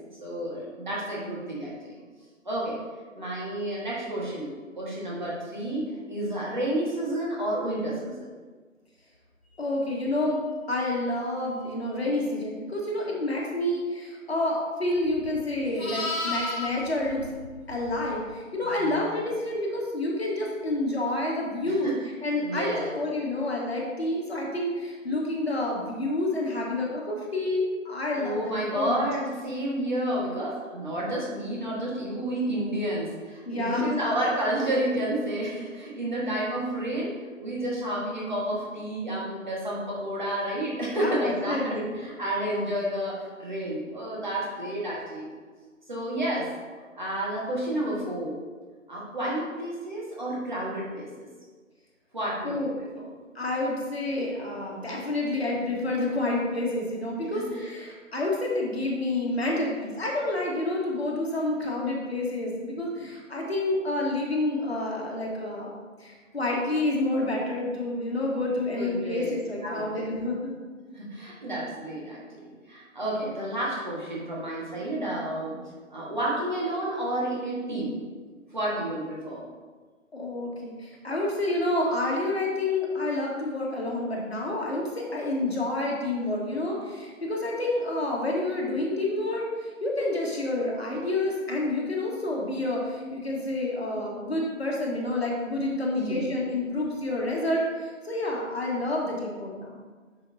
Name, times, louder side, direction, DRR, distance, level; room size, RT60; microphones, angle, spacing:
voice 1, 0.2-2.0 2.4-2.8 3.1-8.3 18.8-19.0 21.6-21.9 22.4-22.9 28.1-37.1 37.4-45.3 45.9-46.5 46.8-48.4 48.9-51.3 52.1-52.7 53.0-53.1 57.3-57.7 62.9-63.0 68.7-69.3 69.6-70.1 70.9-75.6 75.9-78.0 78.5-79.4 95.9-96.2, right 1 dB, 35° right, -5 dB, 1.6 m, -30 dB
voice 2, 9.6-10.4 10.7-17.3 17.7-21.9 22.2-29.0 33.4-33.8 40.9-41.9 52.4-53.0 53.3-65.7 66.0-70.5 80.1-99.8, left 2 dB, 50° left, -2 dB, 1.5 m, -29 dB
Livestock farm animals working animals, 15.0-18.3 22.7-22.9, left 2 dB, 85° left, 1.9 m, -34 dB
8.8 x 5.6 x 2.7 m, 1.4 s
figure-of-eight pair, 165°, 40 cm